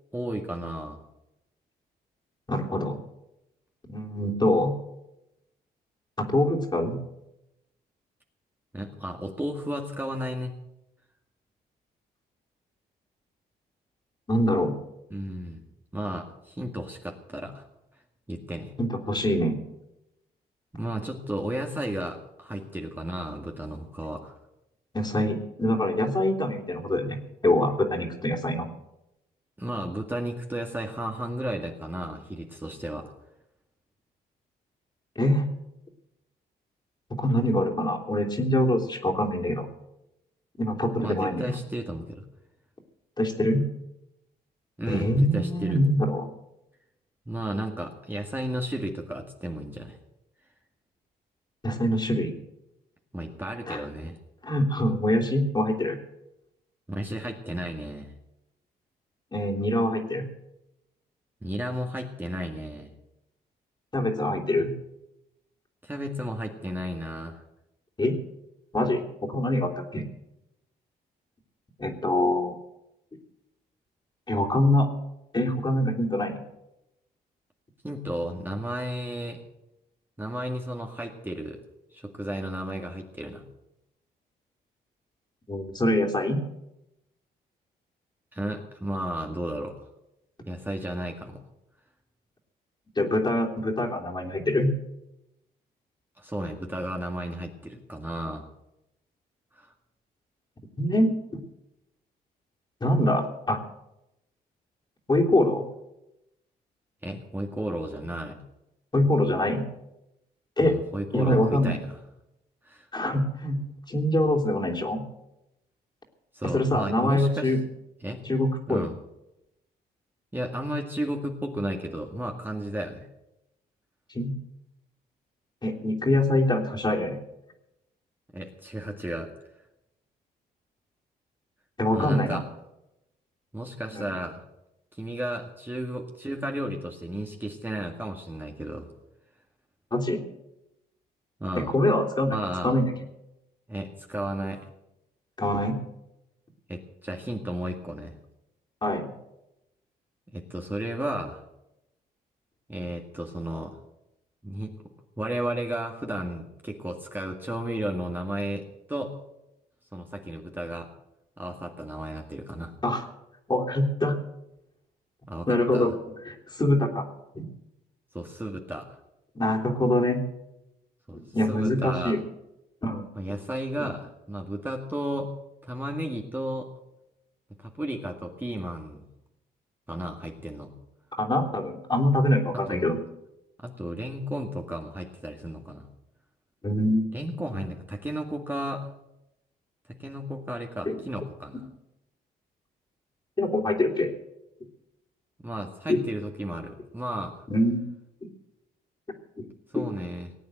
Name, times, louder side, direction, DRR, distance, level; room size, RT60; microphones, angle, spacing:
voice 1, 0.1-1.0 8.7-10.5 15.1-15.6 15.9-17.7 18.3-18.7 20.7-24.3 29.6-33.1 41.0-42.2 44.8-45.8 47.3-50.0 53.1-54.2 56.9-58.1 61.4-62.9 65.8-67.4 77.8-79.4 80.2-81.6 81.9-83.4 88.3-89.8 90.4-91.4 96.2-98.5 99.6-99.7 107.0-108.4 110.6-112.0 112.6-112.9 116.3-117.5 118.0-118.3 118.7-119.0 120.3-123.1 128.3-129.3 131.9-132.4 133.5-134.4 134.9-138.9 141.4-141.7 142.3-142.7 143.7-144.6 146.7-148.1 150.3-151.4 152.7-153.8 154.4-154.7 155.2-159.2 159.9-160.9 161.4-162.7 165.3-165.9 168.1-169.0 171.1-171.2 171.5-172.2 173.2-175.4 175.6-176.7 177.6-179.0 179.9-180.7 182.5-182.9 183.6-185.9 187.1-188.9 189.9-191.7 195.4-197.5 199.7-200.3, right 1 dB, 10° right, 2 dB, 2.0 m, -33 dB
voice 2, 2.5-3.0 3.9-4.7 6.2-7.0 14.3-14.7 18.8-19.6 24.9-27.2 27.4-28.7 35.1-35.5 37.2-39.7 40.6-41.6 43.2-43.6 44.9-46.3 51.6-52.3 53.7-53.8 54.4-56.0 59.3-60.3 63.9-64.7 68.0-68.2 68.7-70.0 71.8-72.6 74.3-74.9 75.3-76.4 85.5-86.4 93.0-94.7 100.8-101.4 102.8-103.6 105.1-105.6 108.9-109.6 110.6-110.8 111.1-111.8 112.9-113.6 113.9-115.0 116.5-117.6 118.2-118.9 124.1-124.3 125.6-127.2 131.8-132.4 133.9-134.1 139.9-140.2 141.5-142.4 142.6-142.9 145.4-145.8 148.8-149.1 162.8-163.0 163.5-164.1 165.5-165.9 166.2-167.0 167.3-167.5 169.3-170.2 171.1-172.2 172.8-173.1 181.2-183.0 186.6-187.1 190.8-191.0 193.4-194.1 195.9-196.0 197.5-197.8 198.2-198.3 199.7-199.8, left 1 dB, 25° left, 1 dB, 3.2 m, -24 dB
19.0 x 8.6 x 7.9 m, 0.88 s
cardioid pair, 80°, 17 cm